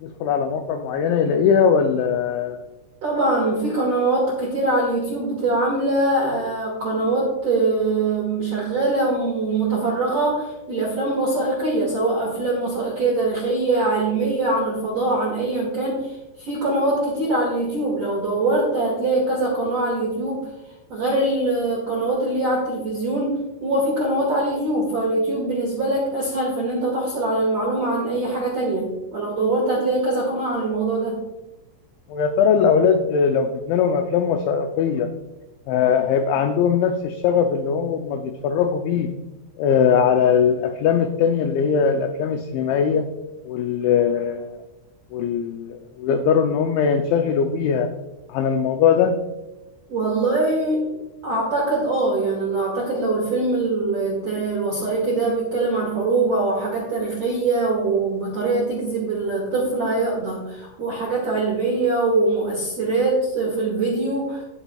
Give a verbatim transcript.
يدخل على موقع معينة يلاقيها ولا؟ طبعا في قنوات كتير على اليوتيوب بتبقى عاملة آه، قنوات آه، شغالة ومتفرغة للأفلام الوثائقية، سواء أفلام وثائقية تاريخية علمية عن الفضاء عن أي مكان. في قنوات كتير على اليوتيوب، لو دورت هتلاقي كذا قناة على اليوتيوب غير القنوات اللي هي على التلفزيون. هو في قنوات على اليوتيوب، فاليوتيوب بالنسبة لك أسهل في إن أنت تحصل على المعلومة عن أي حاجة تانية، ولو دورت هتلاقي كذا قناة عن الموضوع ده. ويا ترى الأولاد لو جبنا لهم أفلام وثائقية آه هيبقى عندهم نفس الشغف اللي هم بيتفرجوا بيه آه على الأفلام التانية اللي هي الأفلام السينمائية وال وال ويقدروا إن هم ينشغلوا بيها عن الموضوع ده؟ والله أعتقد آه يعني أنا أعتقد لو الفيلم الوثائقي ده بيتكلم عن حروب أو حاجات تاريخية وبطريقة تجذب الطفل هيقدر، وحاجات علمية ومؤثرات في الفيديو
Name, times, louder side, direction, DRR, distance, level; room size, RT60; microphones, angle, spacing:
voice 1, 0.0-2.6 32.1-35.1 35.7-39.1 39.6-43.1 43.5-44.6 45.1-47.9 48.3-49.2, left 7 dB, 85° left, 6 dB, 2.6 m, -20 dB
voice 2, 3.0-20.5 20.9-31.2 49.9-50.9 51.2-64.4, right 2 dB, 60° right, -3 dB, 1.6 m, -23 dB
17.0 x 7.1 x 2.3 m, 1.0 s
omnidirectional pair, 6.0 m